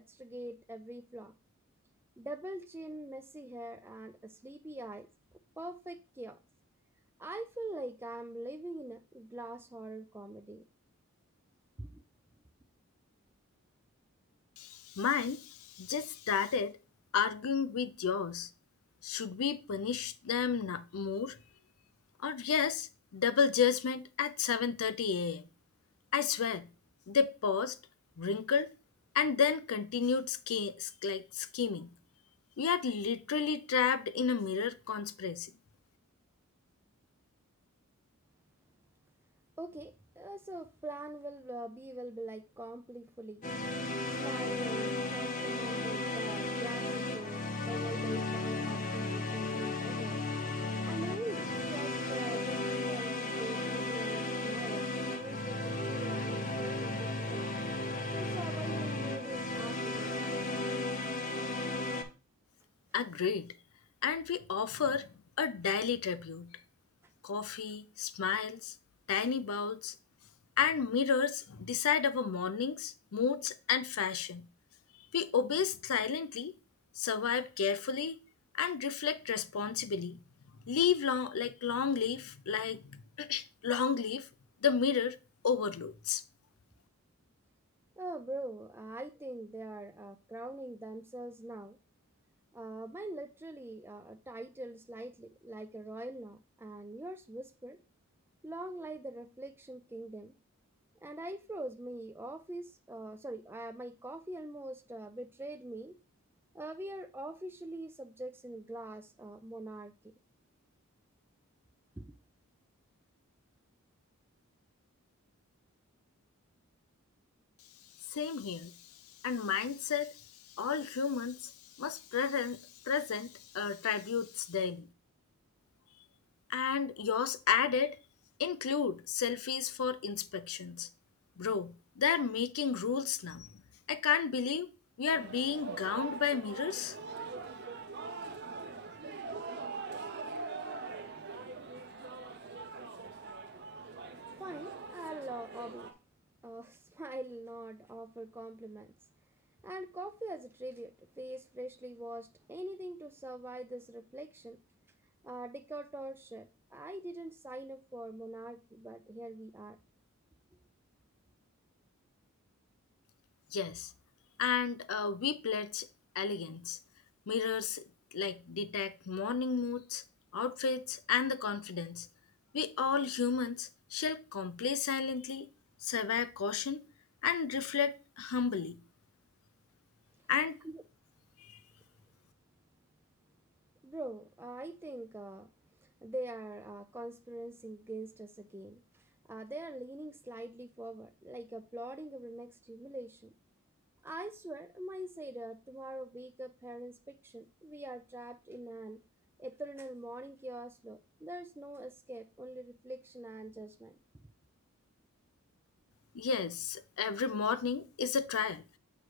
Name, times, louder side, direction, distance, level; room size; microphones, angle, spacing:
voice 1, 0.0-1.3 2.2-5.1 5.6-6.4 7.2-10.6 11.8-12.0 39.6-43.5 44.1-50.2 50.8-57.5 58.1-60.3 88.0-91.8 92.5-97.8 98.4-100.3 101.0-105.9 106.5-109.9 112.0-112.1 144.4-145.9 146.4-148.9 149.6-154.6 155.2-159.8 160.5-160.6 180.6-180.8 183.8-185.5 185.8-193.3 194.0-199.0 199.4-204.2, right 1 dB, 10° right, 0.3 m, -44 dB
voice 2, 14.6-16.7 17.1-18.5 19.0-21.4 22.2-25.4 26.1-26.7 27.1-27.8 28.2-28.7 29.1-31.9 32.6-35.5 62.9-63.5 64.0-65.1 65.4-66.6 67.2-68.7 69.1-69.9 70.6-74.5 75.1-76.6 77.0-78.2 78.5-80.2 80.7-84.3 84.6-85.2 85.4-86.2 118.1-118.8 119.2-120.3 120.6-121.5 121.8-124.9 126.5-128.0 128.4-130.9 131.4-133.5 133.9-134.7 135.0-137.0 163.5-163.9 164.4-165.9 166.2-166.8 167.3-167.8 168.1-170.0 170.3-172.1 172.5-175.5 175.8-176.9 177.2-178.8 180.3-180.6 206.1-208.6, left 6 dB, 75° left, 0.5 m, -32 dB
sound 1, 43.4-62.0, left 2 dB, 35° left, 0.7 m, -35 dB
sound 2, 135.1-145.9, right 4 dB, 45° right, 0.7 m, -42 dB
7.7 x 3.1 x 4.8 m
head